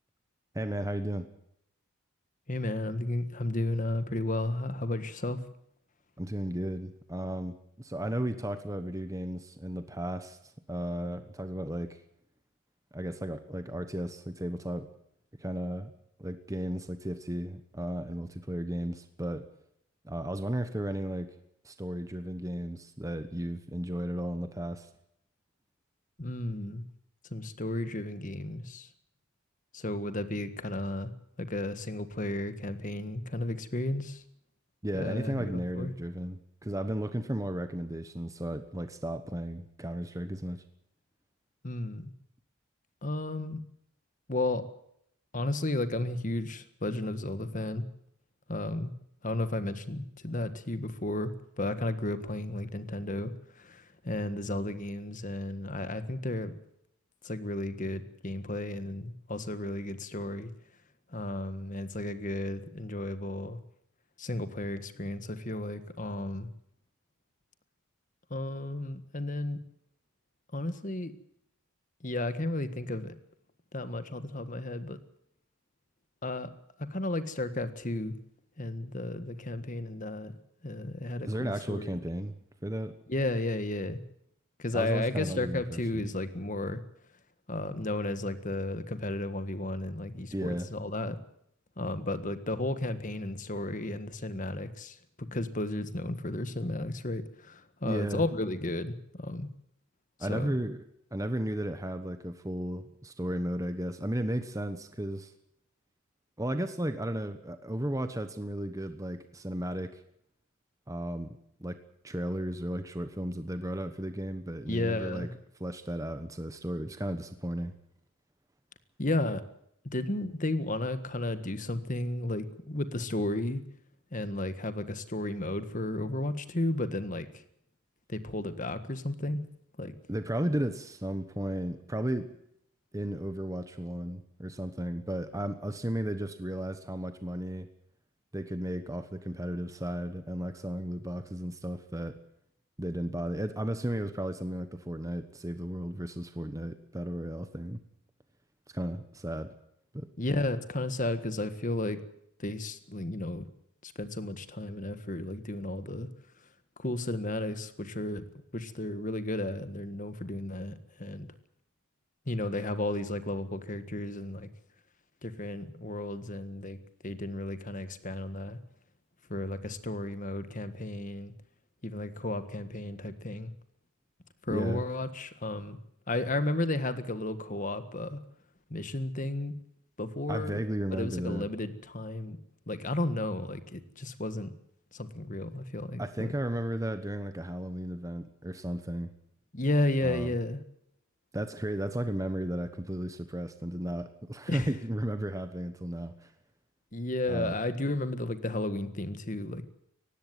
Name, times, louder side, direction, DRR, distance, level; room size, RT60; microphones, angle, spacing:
voice 1, 0.5-1.3 6.2-12.0 12.9-14.9 15.4-15.9 16.2-19.4 20.0-21.3 21.6-24.9 34.8-40.6 81.2-82.3 82.6-83.0 84.7-86.0 90.3-90.7 97.9-98.2 100.2-100.9 101.1-105.3 106.4-110.0 110.9-115.3 115.6-117.7 130.1-132.4 132.9-137.7 138.3-142.2 142.8-147.8 148.7-149.5 149.9-150.1 174.5-174.8 180.3-181.5 186.0-189.1 190.0-190.3 191.3-196.3 197.3-197.5, right 1 dB, 15° right, 9 dB, 1.1 m, -34 dB
voice 2, 2.5-5.4 26.2-26.8 27.3-28.9 29.7-31.1 31.4-34.2 34.9-35.9 41.6-42.1 43.0-43.6 44.3-44.6 45.3-47.9 48.5-48.9 49.2-56.5 57.2-60.5 61.1-63.6 64.2-66.5 68.3-69.6 70.5-71.1 72.0-73.1 73.7-75.0 76.2-76.5 76.9-78.2 78.6-80.4 80.6-82.0 83.1-84.0 84.6-86.8 87.5-91.2 91.8-99.5 100.3-100.5 114.6-115.3 119.0-119.4 119.9-123.6 124.1-127.4 128.1-129.4 129.8-129.9 150.2-152.0 152.4-153.5 153.8-156.1 156.4-156.5 156.8-161.4 162.2-164.5 165.2-166.8 167.0-168.6 169.3-171.3 171.8-173.5 174.4-175.8 176.1-178.2 178.7-179.5 180.0-180.6 180.9-182.4 182.7-184.5 184.9-186.3 189.5-190.6 194.5-194.7 196.9-199.6, left 1 dB, 35° left, 11 dB, 1.6 m, -33 dB
19.0 x 16.0 x 9.3 m, 0.72 s
head